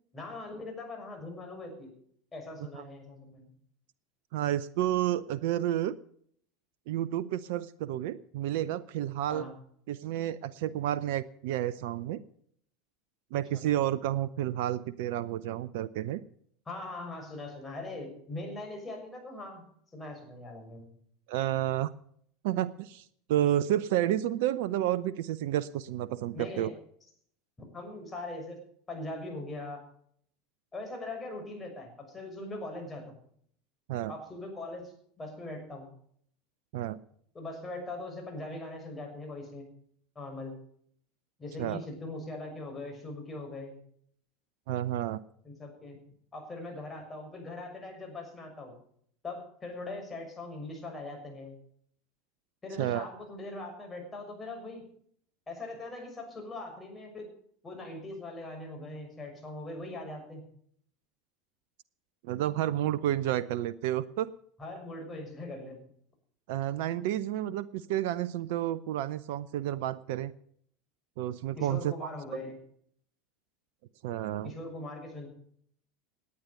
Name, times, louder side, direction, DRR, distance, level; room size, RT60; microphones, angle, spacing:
voice 1, 0.1-1.9 2.3-3.4 9.3-9.5 13.5-13.7 16.7-19.7 19.9-20.9 26.3-26.7 27.6-28.6 28.9-29.8 30.7-33.1 34.1-35.9 37.3-39.7 40.1-40.5 41.4-43.8 45.4-46.0 46.3-48.7 49.2-51.5 52.6-54.8 55.5-57.3 57.6-60.4 64.6-65.8 71.6-72.6 74.4-75.3, left 2 dB, 20° left, 3 dB, 6.6 m, -41 dB
voice 2, 4.3-5.9 6.9-9.5 9.9-12.2 13.3-16.2 21.3-21.9 22.4-26.7 33.9-34.1 36.7-37.0 41.6-41.8 44.7-45.2 52.8-53.1 62.2-64.3 66.5-70.3 71.2-72.1 74.0-74.5, right 12 dB, 60° right, 16 dB, 0.6 m, -30 dB
18.5 x 9.6 x 6.7 m, 0.64 s
hypercardioid pair, 80°, 0 cm